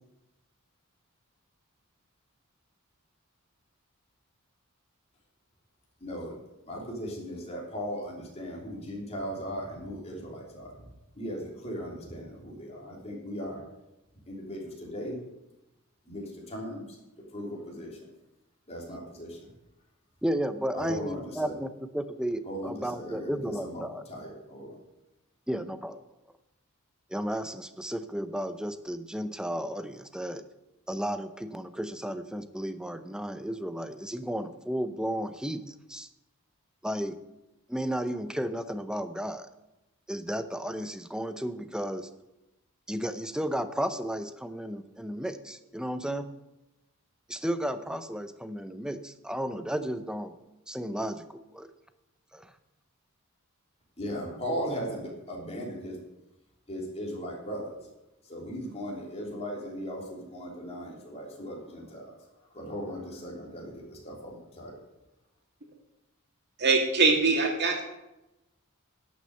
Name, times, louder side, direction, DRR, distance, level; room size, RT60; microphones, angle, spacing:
voice 1, 6.0-6.3 6.6-10.8 11.1-13.6 14.3-15.2 16.0-16.8 17.3-18.0 18.7-19.5 20.7-21.5 22.5-24.8 54.0-56.0 56.7-57.8 58.3-62.2 62.5-64.8, equal, 30° left, -3 dB, 3.2 m, -37 dB
voice 2, 20.2-24.0 25.5-26.0 27.1-30.4 30.9-36.1 36.8-37.2 37.7-39.5 40.1-42.1 42.9-46.3 47.3-50.4 50.7-51.2 51.5-51.7 52.3-52.5, equal, 5° right, 10 dB, 0.6 m, -33 dB
voice 3, 66.6-67.8, right 4 dB, 50° right, 1 dB, 2.4 m, -23 dB
11.5 x 6.3 x 7.9 m, 0.95 s
head